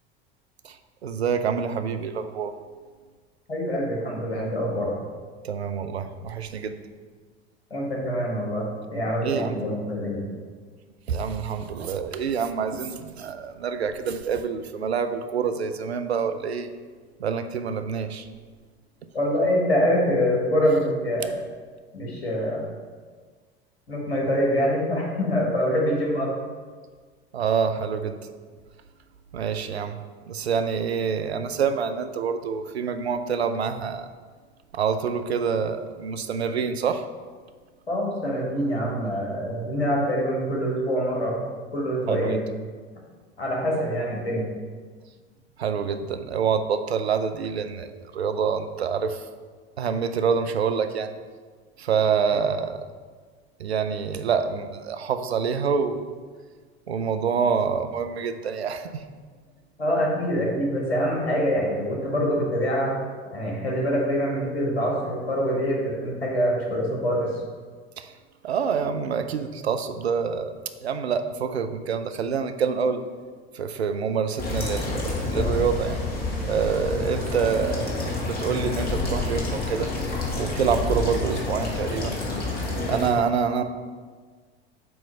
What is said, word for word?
ازيك عامل ايه يا حبيبي؟ ايه الاخبار؟ حبيب قلبي، الحمد لله. انت اخبارك؟ تمام والله، وحشني جدا. وانت كمان والله. ايه عملت ايه ايه؟ عندكم المسلمين؟ يا عم الحمد لله. ايه يا عم، عايزين آه، نرجع كده نتقابل في ملاعب الكورة زي زمان بقى ولا ايه؟ بقالنا كتير ما لعبناش. والله انت عارف الكوره مش مش نوت ماي تايب يعني ف- فبحب الجيم اكتر. اه حلو جدا. ماشي يا عم. بس يعني ايه، انا سامع ان انت برضو في مجموعة بتلعب معاها على طول كده، مستمرين صح؟ اه مستمرين يا عم. بنلعب تقريبا كل اسبوع مره، كل حلو اسبوعين، جدا. على حسب يعني الدنيا. حلو جدا، اوعى تبطل العادة دي لان الرياضة انت عارف اهمية الرياضة، مش هقولك يعني. ف يعني لا، حافظ عليها و... والموضوع مهم جدا يعني. اه اكيد اكيد، بس اهم حاجه يعني وانت برضو بتتابعها، يعني خلي بالك دايما من حته التعصب الكروي ديت، بتكون حاجه مش كويسه خالص. اه يا عم اكيد التعصب ده. يا عم لا، فكك من الكلام ده، خلينا نتكلم الاول في, في ممارستنا لل... للرياضه يعني. آه انت بتقول لي ان انت بتروح جيم وكده، وبتلعب كوره برضه اسبوعين تقريبا. انا انا انا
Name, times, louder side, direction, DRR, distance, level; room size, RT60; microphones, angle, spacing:
voice 1, 0.6-2.5 5.4-6.8 9.2-9.7 11.1-16.7 17.2-18.3 27.3-28.2 29.3-30.0 30.3-34.1 34.7-37.1 42.1-42.4 45.6-49.3 49.8-51.1 51.8-52.8 53.6-56.1 56.9-59.0 68.0-68.1 68.4-73.0 73.5-76.0 76.4-79.9 80.4-82.2 82.9-83.6, right 6 dB, 90° right, 9 dB, 0.5 m, -26 dB
voice 2, 3.5-4.9 7.7-10.2 19.1-21.3 21.9-22.7 23.9-26.3 37.9-41.4 41.7-42.4 43.4-44.5 59.8-63.0 63.3-67.3, equal, 85° left, -2 dB, 1.7 m, -25 dB
sound 1, 74.4-83.1, left 2 dB, 30° left, 1.9 m, -28 dB
7.8 x 3.1 x 5.3 m, 1.5 s
hypercardioid pair, 75°, 31 cm